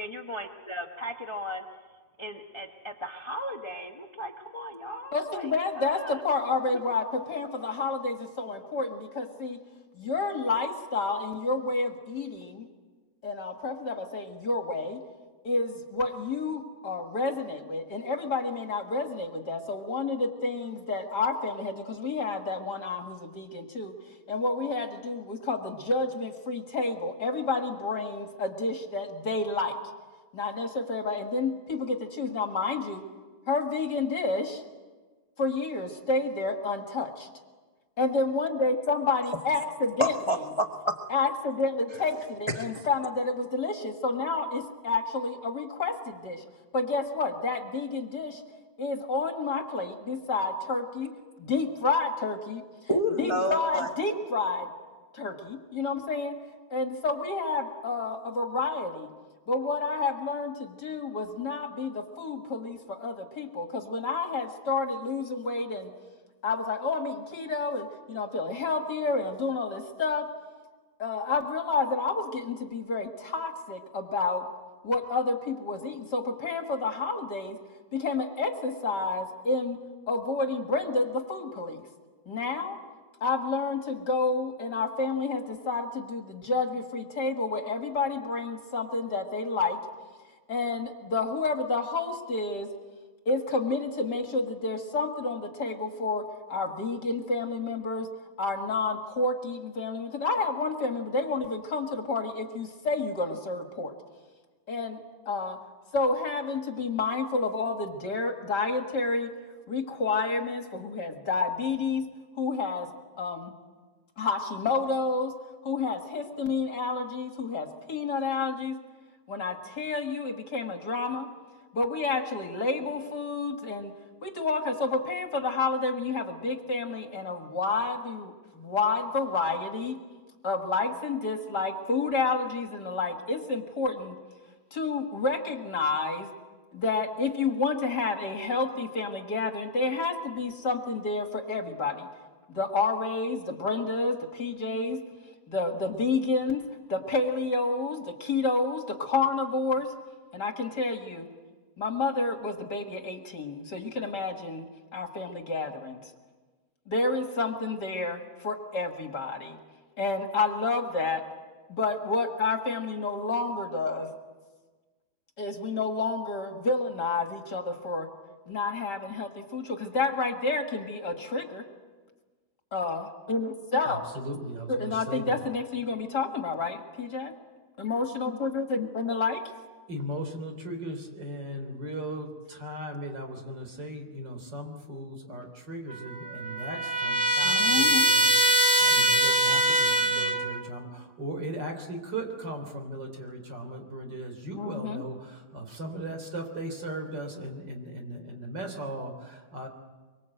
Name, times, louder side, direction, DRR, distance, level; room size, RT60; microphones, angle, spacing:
voice 1, 0.0-1.6 2.2-6.2 40.0-40.9 42.5-42.9 52.9-53.9, equal, 15° left, 3 dB, 1.2 m, -32 dB
voice 2, 5.1-9.6 9.9-12.7 13.2-15.0 15.4-23.9 24.3-29.8 30.3-33.0 33.5-34.6 35.4-37.3 38.0-40.1 41.1-46.4 46.7-48.4 48.8-51.1 51.4-52.6 53.2-54.7 55.1-56.4 56.7-59.1 59.5-65.9 66.4-70.3 71.0-74.5 74.8-77.6 77.9-79.8 80.1-81.8 82.3-82.8 83.2-89.8 90.5-92.7 93.3-98.1 98.4-103.9 104.7-105.6 105.9-109.3 109.7-112.1 112.4-112.9 113.2-113.5 114.2-115.3 115.6-118.8 119.3-121.3 121.7-123.9 124.2-130.0 130.4-134.2 134.7-136.3 136.7-142.1 142.5-145.0 145.5-149.9 150.3-151.3 151.8-154.7 154.9-156.1 156.9-159.6 160.0-161.2 161.7-164.1 165.4-168.1 168.5-171.7 172.7-174.0 174.7-177.3 177.8-179.4 187.4-188.1 194.6-195.0, left 3 dB, 50° left, 5 dB, 2.4 m, -29 dB
voice 3, 173.9-175.5 179.9-199.7, right 1 dB, 55° right, 5 dB, 4.1 m, -37 dB
Trumpet, 185.9-190.6, right 1 dB, 5° right, 1.9 m, -23 dB
25.0 x 24.0 x 7.9 m, 1.3 s
omnidirectional pair, 2.3 m